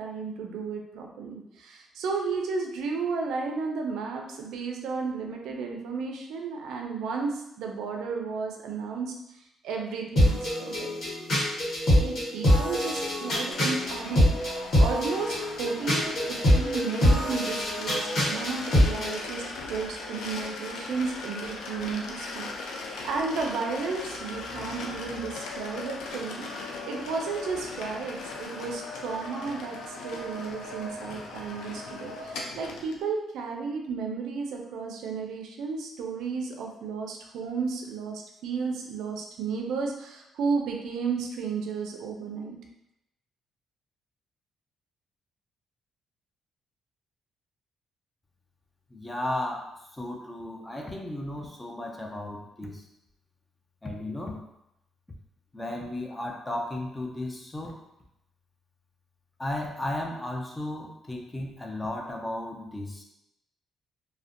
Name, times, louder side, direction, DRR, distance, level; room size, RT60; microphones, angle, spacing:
voice 1, 0.0-9.1 9.6-10.9 11.9-29.8 30.0-42.6, right 5 dB, 80° right, 2 dB, 0.4 m, -33 dB
sound 1, 10.2-19.1, equal, 55° left, 1.1 m, -24 dB
sound 2, 13.5-33.0, left 3 dB, 80° left, 0.4 m, -39 dB
voice 2, 48.9-52.8 53.8-54.4 55.5-57.8 59.4-63.0, left 1 dB, 15° left, 0 dB, 0.4 m, -34 dB
2.5 x 2.1 x 2.4 m, 0.83 s
cardioid pair, 90°, 0 cm